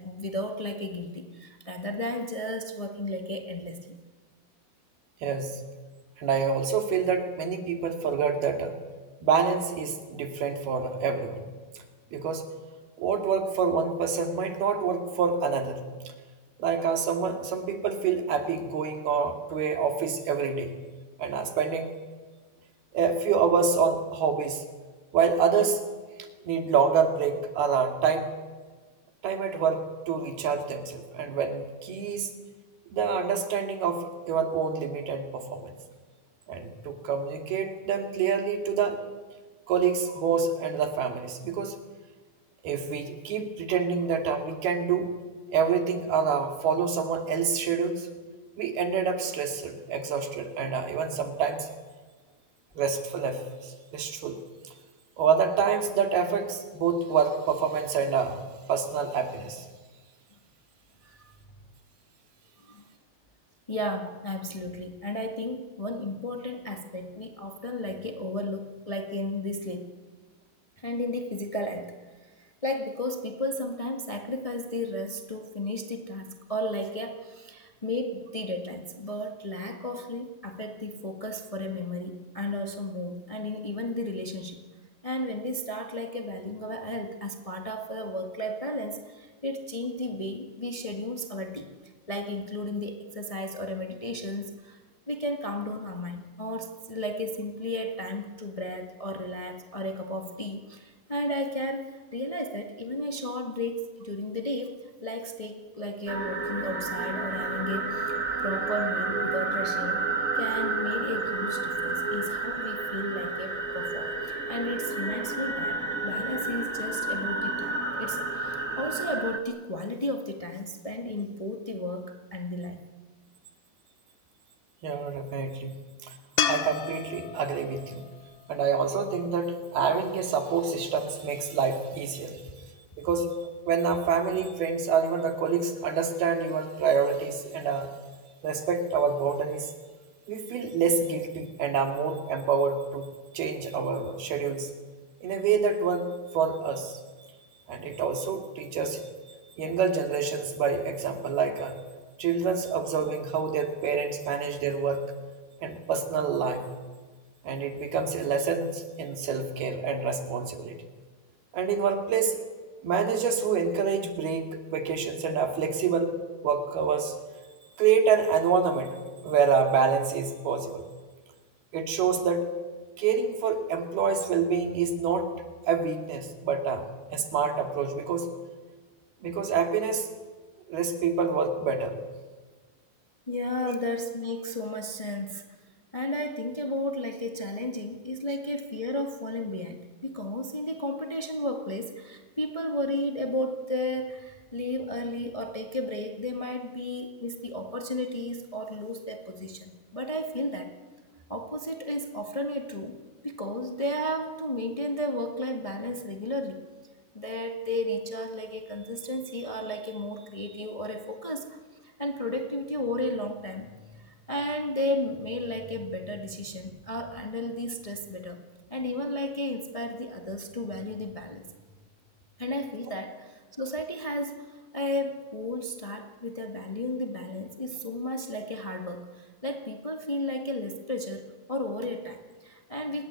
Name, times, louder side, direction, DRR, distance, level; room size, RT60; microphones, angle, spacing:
voice 1, 0.0-3.9 61.0-61.3 62.6-62.8 63.7-69.9 70.8-71.9 72.2-84.6 85.0-94.8 95.1-110.0 110.3-122.8 133.0-133.1 183.3-185.6 185.9-200.7 201.3-203.0 203.2-206.6 207.1-218.4 218.7-221.5 222.4-231.2 231.5-233.1, left 1 dB, 55° left, 4 dB, 0.4 m, -33 dB
voice 2, 5.2-5.6 6.2-8.8 9.2-11.5 12.1-12.4 13.0-15.9 16.6-20.8 21.2-21.9 22.9-24.6 25.1-25.8 26.5-28.3 29.2-32.3 32.9-35.7 36.5-39.0 39.7-41.7 42.6-45.1 45.5-48.1 48.6-51.7 52.8-54.4 55.2-58.4 58.7-59.6 124.8-125.7 126.0-126.1 126.5-128.0 128.5-132.4 133.0-133.3 133.7-137.9 138.4-139.7 140.3-143.1 143.3-144.7 145.2-146.1 146.3-147.0 147.7-149.1 149.6-151.7 152.2-155.0 155.6-156.7 157.4-160.8 161.5-162.4 162.8-166.1 166.4-167.1 167.8-169.0 169.2-170.8 171.7-172.5 173.0-175.3 175.7-176.8 177.1-178.3 179.2-180.1 180.7-182.0 183.6-183.7, right 6 dB, 80° right, 5 dB, 4.3 m, -27 dB
sound 1, 106.1-119.4, right 3 dB, 30° right, 1.6 m, -31 dB
sound 2, 126.4-129.6 132.9-133.0, left 8 dB, 70° left, 1.5 m, -32 dB
29.0 x 21.0 x 8.3 m, 1.4 s
omnidirectional pair, 4.3 m